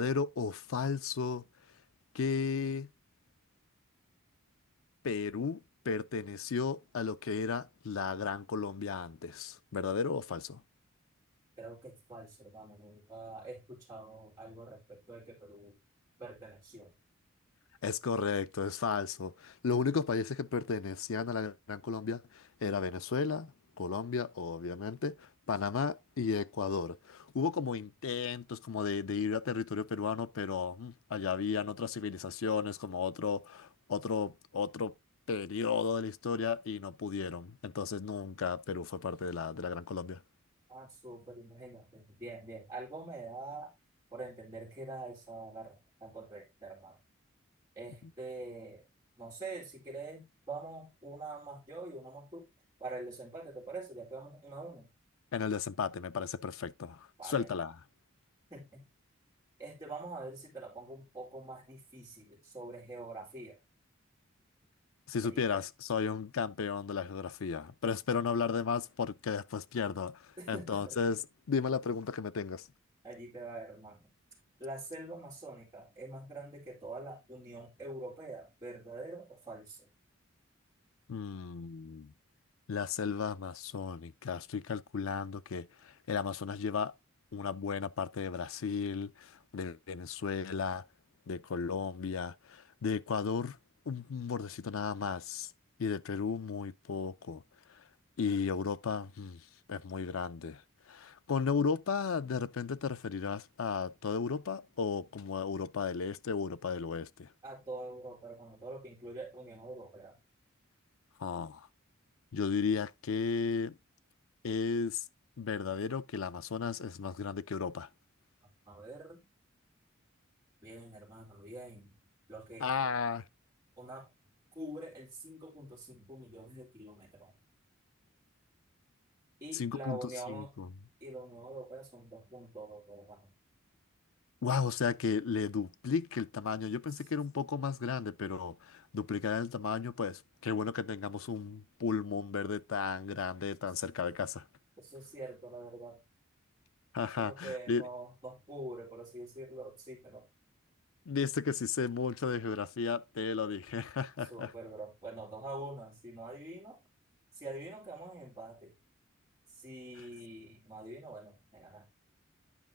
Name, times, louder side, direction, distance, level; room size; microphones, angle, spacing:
voice 1, 0.0-1.4 2.1-2.9 5.0-5.6 5.9-10.6 17.8-23.5 23.8-34.9 35.3-40.2 48.0-48.1 55.3-57.8 65.1-71.2 71.5-72.7 81.1-82.1 82.7-86.9 87.3-90.8 91.3-93.6 93.9-95.5 95.8-97.4 98.2-99.4 99.7-100.6 100.9-107.3 111.2-111.7 112.3-113.8 114.4-115.0 115.4-117.9 122.6-123.2 129.5-130.0 130.3-130.7 134.4-144.4 146.9-147.8 151.1-154.5, left 5 dB, 80° left, 0.5 m, -34 dB
voice 2, 11.6-15.7 16.2-16.9 40.7-43.7 44.1-47.0 47.7-48.8 49.2-52.5 52.8-54.9 57.2-57.5 58.5-58.9 59.6-63.6 65.2-65.6 70.4-71.0 73.0-74.1 74.6-79.9 107.4-110.2 118.4-119.3 120.6-122.0 122.3-122.7 123.8-124.1 124.5-127.3 129.4-130.5 131.0-133.3 144.8-146.0 147.2-150.3 154.3-156.8 157.4-158.7 159.5-161.9, right 2 dB, 15° right, 4.0 m, -45 dB
9.8 x 5.2 x 3.7 m
head